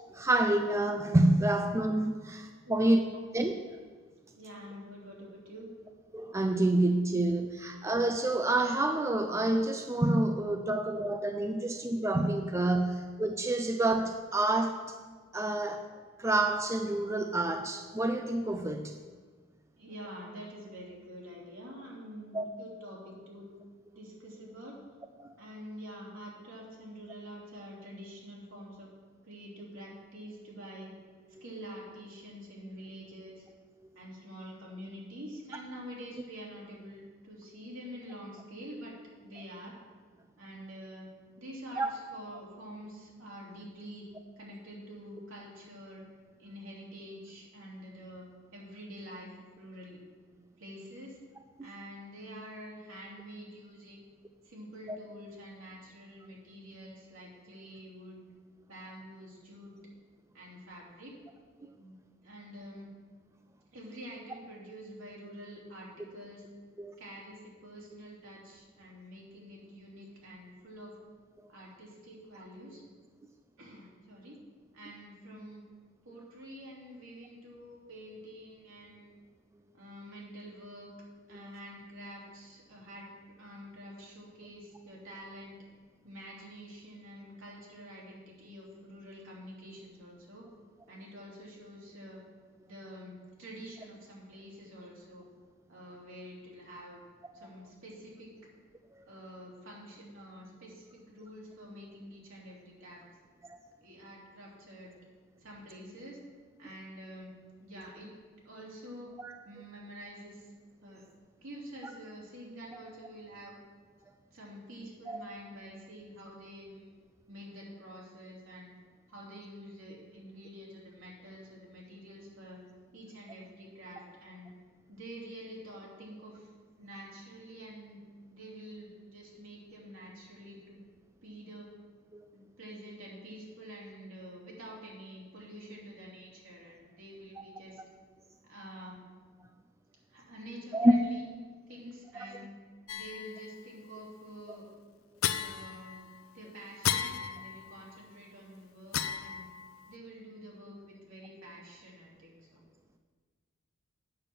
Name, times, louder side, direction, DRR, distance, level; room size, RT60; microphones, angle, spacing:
voice 1, 0.1-3.0 3.3-3.5 6.1-15.0 15.3-15.9 16.2-19.0 22.3-22.4 25.2-25.3 41.8-41.9 66.8-66.9 97.4-97.5 103.4-103.6 109.2-109.3 115.1-115.2 132.1-132.2 140.7-141.0, right 1 dB, 15° right, 5 dB, 0.4 m, -28 dB
voice 2, 4.3-5.7 11.5-11.6 19.8-23.4 23.9-24.8 25.4-28.9 29.2-30.9 31.4-33.4 33.9-39.0 39.2-39.8 40.4-41.1 41.4-44.1 44.4-46.0 46.4-48.3 48.5-49.3 49.6-50.0 50.6-51.2 51.6-54.1 54.4-58.2 58.7-59.7 60.3-61.2 61.8-62.0 62.2-62.9 63.7-66.4 67.0-70.9 71.5-72.8 73.6-74.4 74.7-75.6 76.0-79.1 79.7-80.9 81.3-83.1 83.4-85.6 86.0-90.5 90.9-92.2 92.6-93.1 93.4-95.2 95.7-97.0 97.3-98.3 99.1-103.0 103.8-104.9 105.4-106.2 106.6-107.3 107.6-108.1 108.4-109.1 109.4-110.5 110.8-111.0 111.4-113.5 114.3-116.9 117.3-118.7 119.1-122.6 122.9-124.5 124.9-126.5 126.8-128.0 128.3-130.8 131.2-131.7 132.3-137.8 138.5-139.0 140.1-141.2 141.7-142.5 142.9-144.7 145.3-146.0 146.3-149.5 149.9-152.6, equal, 80° right, -4 dB, 3.1 m, -47 dB
sound 1, 142.9-143.6 145.2-146.3 146.8-147.9 148.9-149.9, left 9 dB, 85° left, 0.5 m, -35 dB
8.8 x 6.1 x 7.2 m, 1.5 s
head